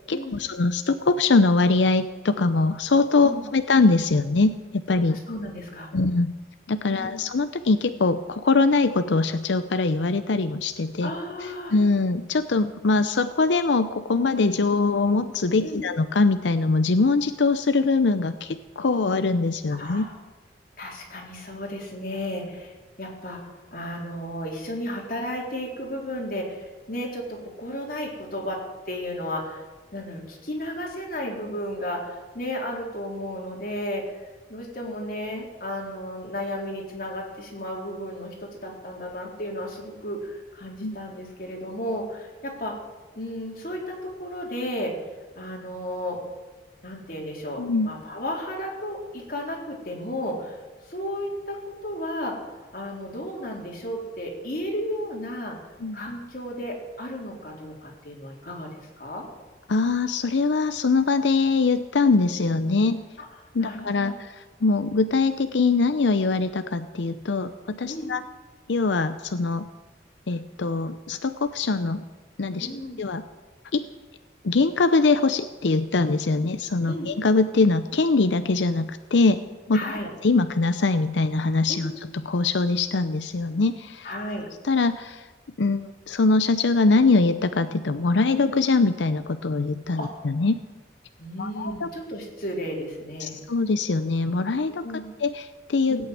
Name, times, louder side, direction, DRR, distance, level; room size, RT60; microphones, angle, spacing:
voice 1, 0.1-4.6 4.9-5.2 5.9-6.3 6.7-11.1 11.7-20.1 40.8-41.0 47.6-47.9 55.8-56.0 59.7-63.0 63.5-68.2 68.7-69.7 70.3-72.0 72.4-72.7 73.0-73.2 73.7-73.8 74.4-79.4 79.7-79.8 80.2-81.9 82.2-84.1 84.7-85.3 85.6-90.6 91.4-91.9 93.2-94.9 95.2-96.0, left 3 dB, 90° left, 11 dB, 0.6 m, -22 dB
voice 2, 5.1-5.9 6.9-7.2 11.0-11.7 15.6-15.8 19.7-20.2 20.8-23.4 23.7-28.6 28.9-29.6 29.9-34.2 34.5-42.7 43.2-44.9 45.4-46.2 46.8-52.5 52.7-55.6 55.9-59.3 63.2-63.3 63.6-64.2 67.9-68.1 72.6-73.0 76.9-77.1 79.7-80.1 81.7-81.9 84.0-84.5 90.0-90.1 91.2-93.4 94.6-95.1 95.9-96.1, equal, 50° left, -1 dB, 3.8 m, -33 dB
17.5 x 8.8 x 9.2 m, 1.2 s
head